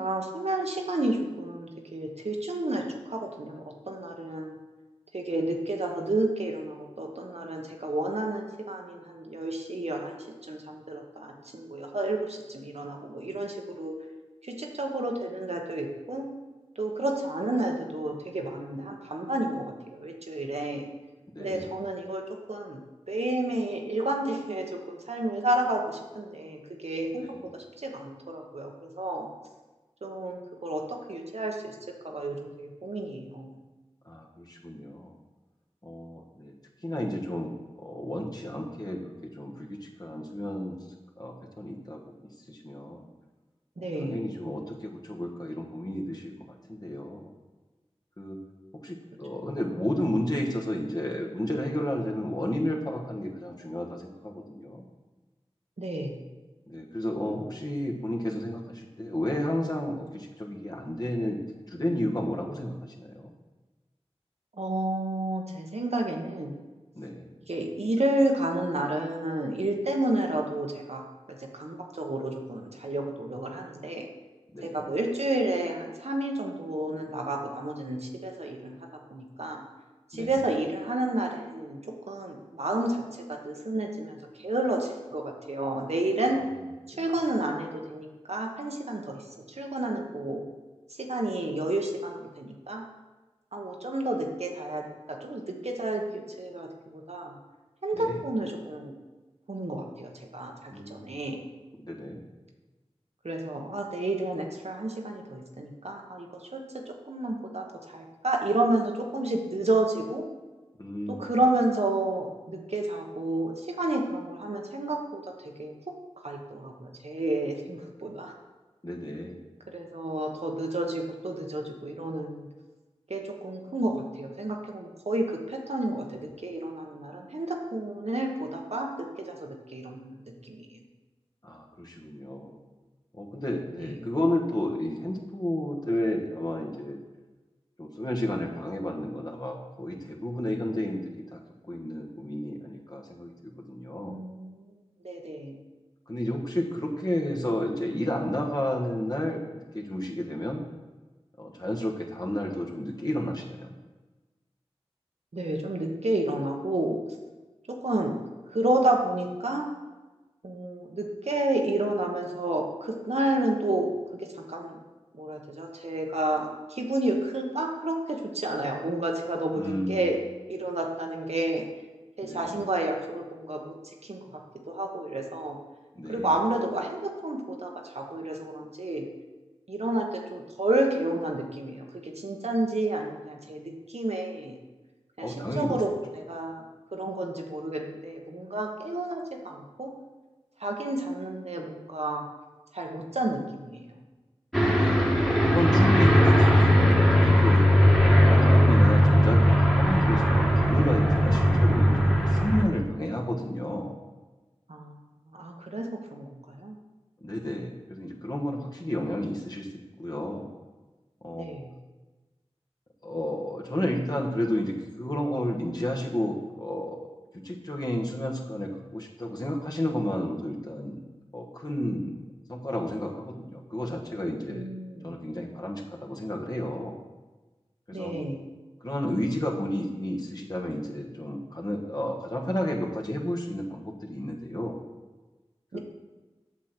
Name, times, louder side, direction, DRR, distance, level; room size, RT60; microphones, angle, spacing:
voice 1, 0.0-4.5 5.1-13.9 14.4-16.3 16.8-20.8 21.4-22.8 23.1-27.3 27.5-29.3 30.0-31.7 32.0-33.5 43.8-44.2 55.8-56.2 64.6-66.6 67.5-71.0 71.5-74.1 74.6-78.8 79.1-79.6 80.1-81.8 82.1-83.0 83.3-86.4 86.9-90.4 91.0-92.8 93.5-94.8 95.2-97.4 97.8-98.9 99.5-101.5 103.2-106.3 106.5-106.6 106.9-107.6 107.9-110.2 111.2-115.2 115.6-115.7 116.2-118.3 119.7-122.5 123.1-130.1 130.4-130.7 133.8-133.9 144.1-144.7 145.0-145.6 155.3-157.0 157.7-158.2 158.5-159.6 160.4-163.9 164.2-164.8 165.1-170.2 170.5-171.6 172.2-173.7 174.0-174.2 174.7-175.6 176.1-179.0 179.7-184.6 185.2-186.6 186.9-189.9 190.6-192.2 192.7-193.9 204.7-205.0 205.3-206.8 211.3-211.7 224.5-225.1 227.9-228.4 235.7-235.8, right 1 dB, 75° right, 1 dB, 1.1 m, -31 dB
voice 2, 21.3-21.7 27.2-27.3 34.0-35.1 35.8-36.5 36.8-37.5 37.8-40.8 41.2-42.0 42.5-43.1 44.0-46.3 46.7-47.3 48.2-48.4 48.8-54.8 56.7-61.4 61.7-63.3 66.9-67.3 74.5-74.9 80.1-80.4 86.3-86.5 86.9-87.0 97.9-98.2 100.7-101.2 101.8-102.2 110.8-111.2 118.8-119.4 131.4-132.6 133.1-137.0 137.8-141.0 141.3-141.4 141.7-143.3 143.7-144.2 146.1-150.6 151.4-153.7 169.5-170.1 172.2-172.6 175.9-176.3 185.2-185.8 194.5-197.7 198.3-204.0 207.2-210.5 211.2-211.6 213.0-217.0 217.4-221.0 221.3-222.1 222.5-224.6 225.0-226.9 227.9-228.1 228.8-234.8 235.7-235.8, left 1 dB, 35° left, 0 dB, 1.5 m, -32 dB
Aircraft, 194.5-202.6, equal, 5° left, 1.5 m, -19 dB
8.4 x 6.4 x 4.4 m, 1.2 s
wide cardioid pair, 40°, 11 cm